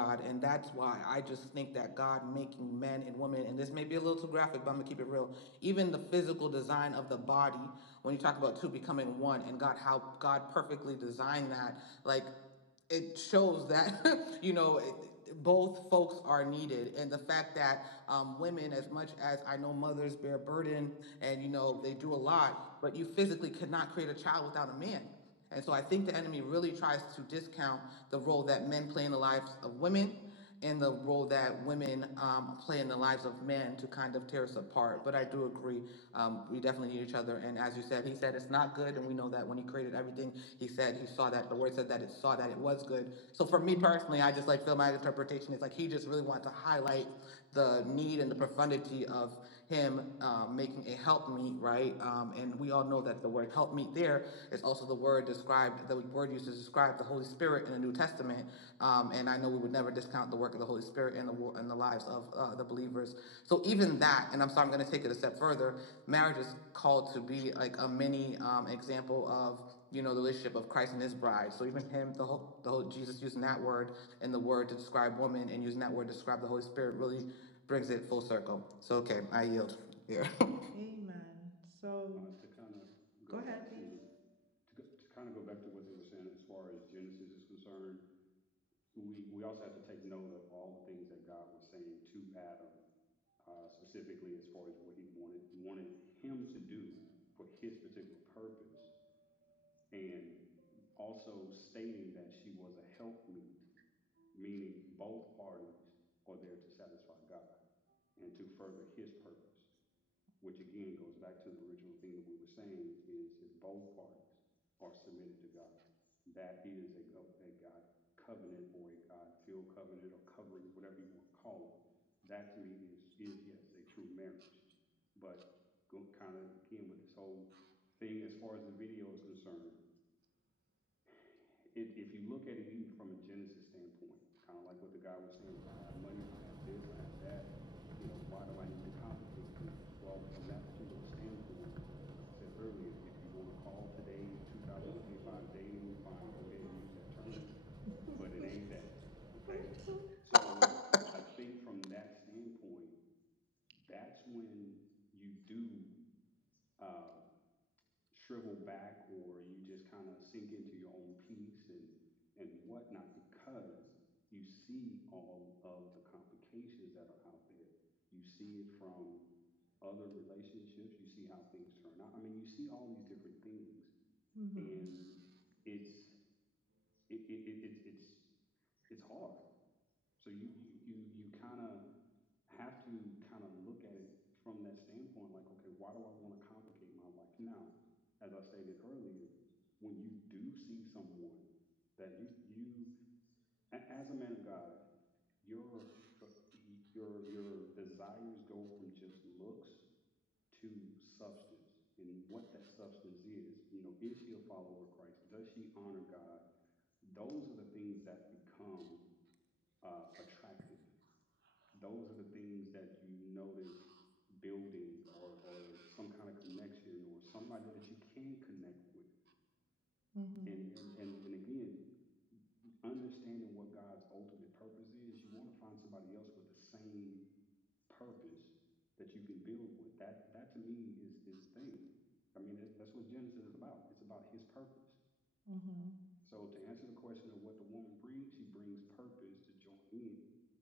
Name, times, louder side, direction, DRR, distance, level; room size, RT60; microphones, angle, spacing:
voice 1, 0.0-5.3 5.6-7.7 8.0-12.3 12.9-22.5 22.8-25.1 25.5-27.8 28.1-30.2 30.6-35.8 36.1-43.1 43.3-69.6 69.9-77.2 77.7-79.8 80.1-80.5, left 3 dB, 55° left, 13 dB, 1.5 m, -35 dB
voice 2, 21.5-22.3 43.5-43.9 80.7-82.4 83.3-84.1 98.7-99.8 100.7-100.8 104.2-104.4 147.3-147.4 147.8-148.6 149.5-150.0 150.3-150.4 174.3-174.9 210.1-210.2 211.4-211.8 213.9-214.0 215.5-216.0 217.3-217.4 220.1-220.9 235.5-236.0, right 1 dB, 55° right, 8 dB, 2.3 m, -49 dB
voice 3, 82.1-82.9 83.2-84.0 84.7-88.0 88.9-92.8 93.4-97.0 97.4-98.9 99.9-100.4 100.7-103.5 104.3-105.8 106.3-107.6 108.2-109.7 110.4-114.2 114.8-115.8 116.3-117.8 118.2-121.7 122.2-124.6 125.2-125.4 125.9-127.5 128.0-129.8 131.1-137.5 138.0-141.8 142.1-147.5 148.1-148.9 149.3-149.7 150.2-150.7 151.1-152.9 153.7-154.8 155.1-156.0 156.8-157.2 158.1-161.9 162.4-163.9 164.3-167.7 168.1-169.2 169.8-173.9 174.6-175.2 175.6-176.2 177.1-178.2 178.9-179.4 180.2-182.0 182.5-184.1 184.5-187.7 188.2-189.3 189.8-191.5 192.0-192.9 193.7-194.8 195.4-196.0 196.2-199.8 200.5-201.6 202.0-206.4 207.0-209.0 209.8-210.8 211.7-213.9 214.3-219.0 220.4-221.8 222.3-227.2 227.9-228.5 229.0-231.9 232.3-234.7 236.2-240.1, equal, 10° left, 2 dB, 4.2 m, -54 dB
Subway metro underground, 135.4-150.2, right 1 dB, 20° right, 1.5 m, -53 dB
26.0 x 24.5 x 6.8 m, 1.1 s
head